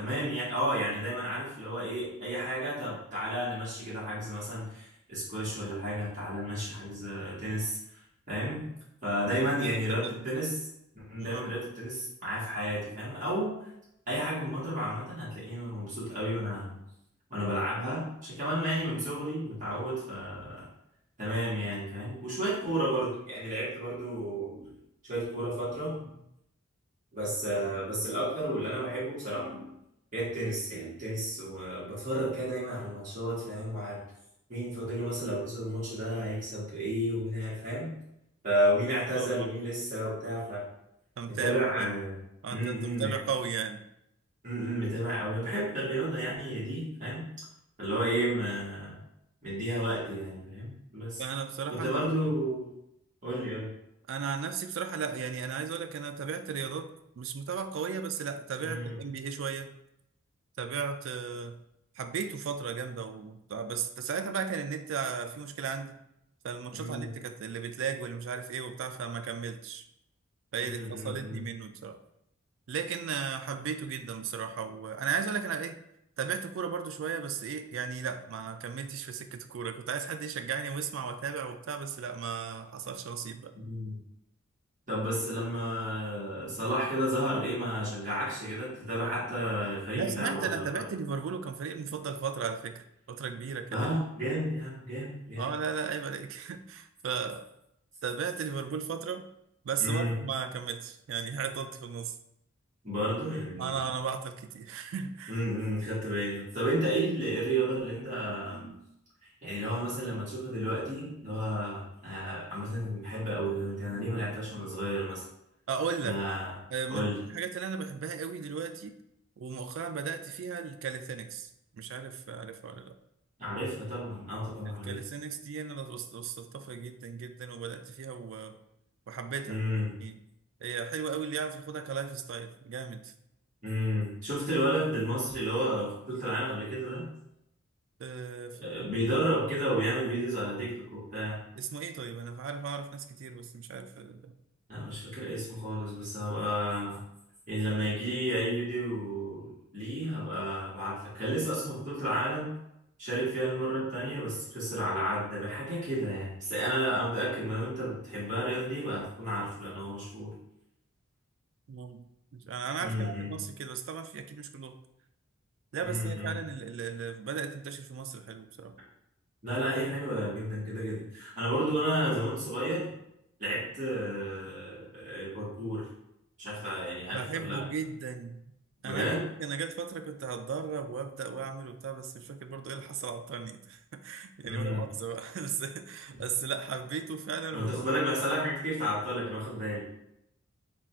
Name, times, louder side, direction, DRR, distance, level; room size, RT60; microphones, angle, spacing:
voice 1, 0.0-7.8 8.3-8.6 9.0-10.7 10.9-13.6 14.1-16.8 17.3-20.7 21.2-24.7 25.0-26.1 27.1-29.7 30.1-34.0 34.5-37.9 38.4-40.7 41.3-42.2 42.5-43.2 44.4-47.2 47.8-49.0 49.4-51.2 51.7-52.7 53.2-53.7 58.6-59.0 66.7-67.1 70.6-71.4 83.5-84.0 84.9-90.8 93.7-95.5 99.8-100.1 102.8-103.8 105.3-108.7 109.2-115.2 116.0-116.5 116.9-117.2 123.4-125.0 129.5-129.9 133.6-137.1 138.6-141.4 144.7-147.0 147.5-152.5 153.0-160.3 162.8-163.4 165.8-166.4 169.4-172.9 173.4-175.8 176.4-177.6 178.8-179.2 184.4-184.8 187.5-189.9, equal, 35° right, -8 dB, 1.5 m, -32 dB
voice 2, 9.4-10.3 11.2-11.5 39.1-39.5 41.2-42.0 42.4-43.8 51.2-52.3 54.1-56.9 57.2-59.8 60.6-61.6 62.0-66.0 66.4-69.8 70.5-72.0 72.7-75.8 76.2-83.5 89.9-93.9 95.4-97.4 98.0-99.2 99.6-102.2 103.6-105.4 115.7-116.2 116.7-118.9 119.4-123.0 124.6-128.5 129.1-129.6 130.0-130.2 130.6-133.1 138.0-138.9 141.6-144.3 161.7-162.0 162.3-164.8 165.7-168.8 177.1-178.5 178.8-187.7, right 6 dB, 65° right, 9 dB, 0.3 m, -36 dB
3.7 x 2.4 x 4.3 m, 0.80 s
head